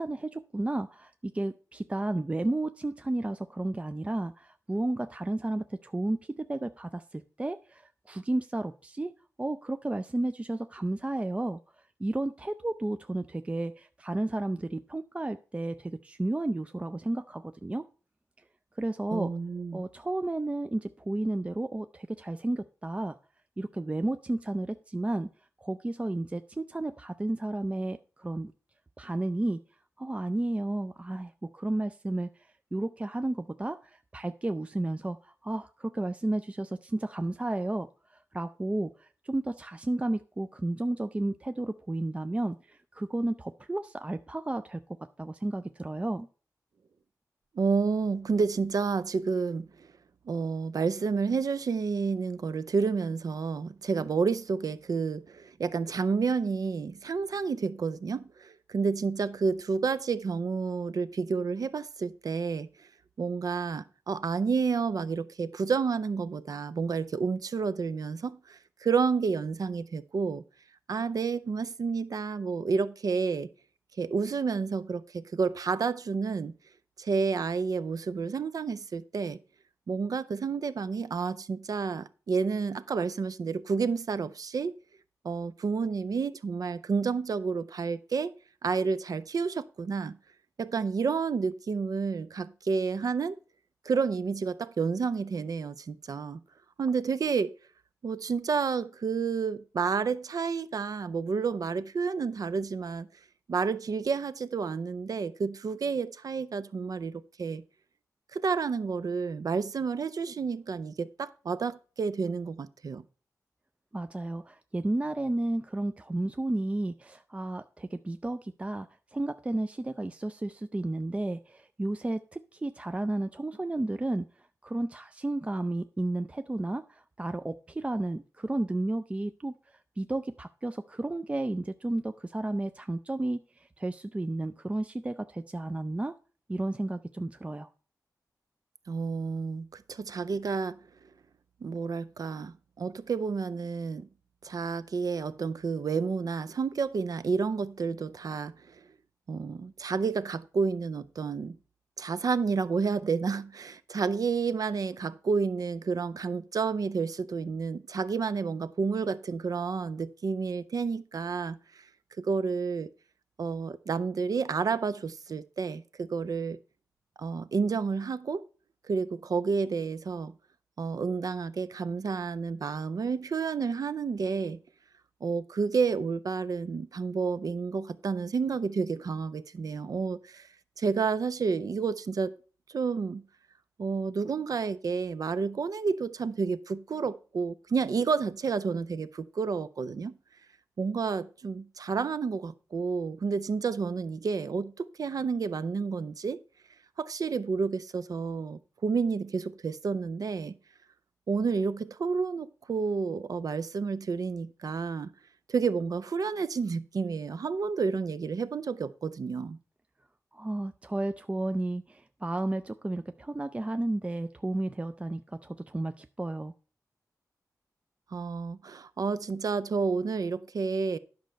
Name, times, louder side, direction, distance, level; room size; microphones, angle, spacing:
voice 1, 0.0-9.1 9.4-17.9 18.8-19.3 19.7-23.2 23.6-25.3 25.6-28.5 29.0-29.6 30.0-46.3 113.9-124.3 124.6-136.2 136.5-137.7 210.3-216.5, right 2 dB, 20° right, 0.4 m, -32 dB
voice 2, 19.1-19.8 47.5-49.9 50.3-62.9 63.2-70.4 70.9-73.5 74.0-76.5 77.0-79.4 79.9-84.8 85.2-88.3 88.6-90.2 90.6-93.4 93.8-96.4 96.8-97.5 98.0-103.1 103.5-107.6 108.3-113.0 138.9-140.8 141.6-144.1 144.4-148.8 149.3-151.6 152.0-161.6 162.2-162.9 163.4-166.6 167.2-168.4 168.9-170.3 170.8-174.6 175.2-180.5 180.8-182.3 182.7-183.2 183.8-190.1 190.8-196.4 197.0-200.6 201.3-205.1 205.5-209.6 218.1-221.0, right 5 dB, 65° right, 0.6 m, -30 dB
10.5 x 4.4 x 6.3 m
wide cardioid pair, 105°, 7 cm